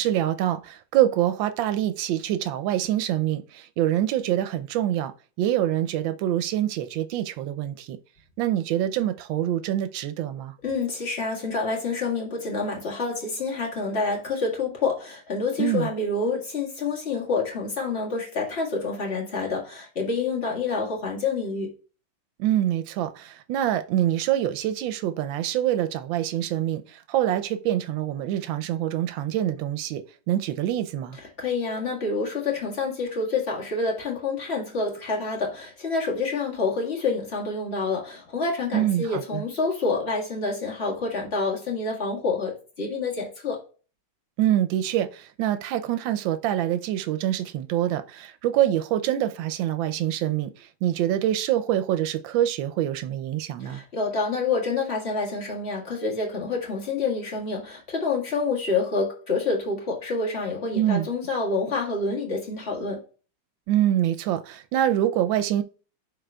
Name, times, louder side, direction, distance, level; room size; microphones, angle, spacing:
voice 1, 0.0-5.1 5.4-8.0 8.4-10.5 15.6-15.9 22.4-26.8 27.1-30.0 30.3-31.2 38.7-39.4 44.4-50.5 50.8-53.8 60.7-61.1 63.7-65.6, right 12 dB, 85° right, 1.3 m, -25 dB
voice 2, 10.6-21.7 31.2-43.6 53.6-63.0, left 4 dB, 35° left, 1.9 m, -27 dB
11.5 x 3.9 x 2.3 m
omnidirectional pair, 2.0 m